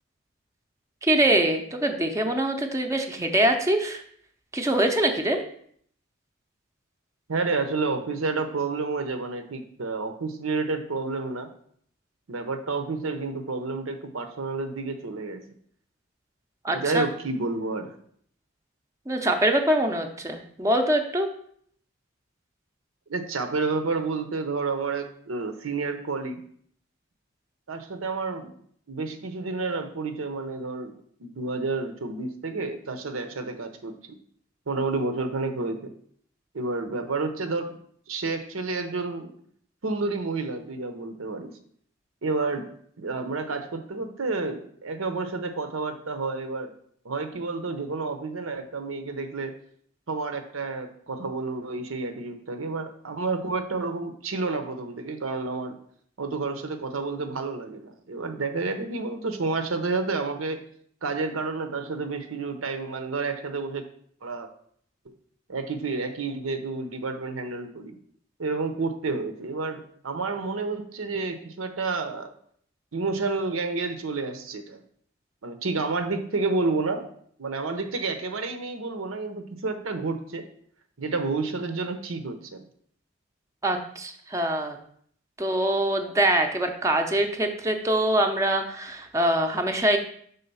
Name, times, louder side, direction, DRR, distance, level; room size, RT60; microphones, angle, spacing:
voice 1, 1.0-4.0 4.5-5.4 16.6-17.0 19.1-21.3 83.6-84.8 85.4-90.0, right 1 dB, 15° right, 4 dB, 0.6 m, -24 dB
voice 2, 7.3-11.5 12.3-15.5 16.7-18.0 23.1-26.4 27.7-28.6 28.9-34.2 34.7-35.9 36.5-37.8 38.1-39.3 39.8-41.6 42.2-42.7 43.0-46.7 47.0-49.5 50.1-55.8 56.2-60.6 61.0-63.8 64.2-64.5 65.5-68.0 68.4-72.3 72.9-74.8 75.4-77.1 77.4-80.5 81.0-82.6, right 3 dB, 90° right, 7 dB, 0.8 m, -30 dB
5.6 x 3.8 x 5.4 m, 0.63 s
head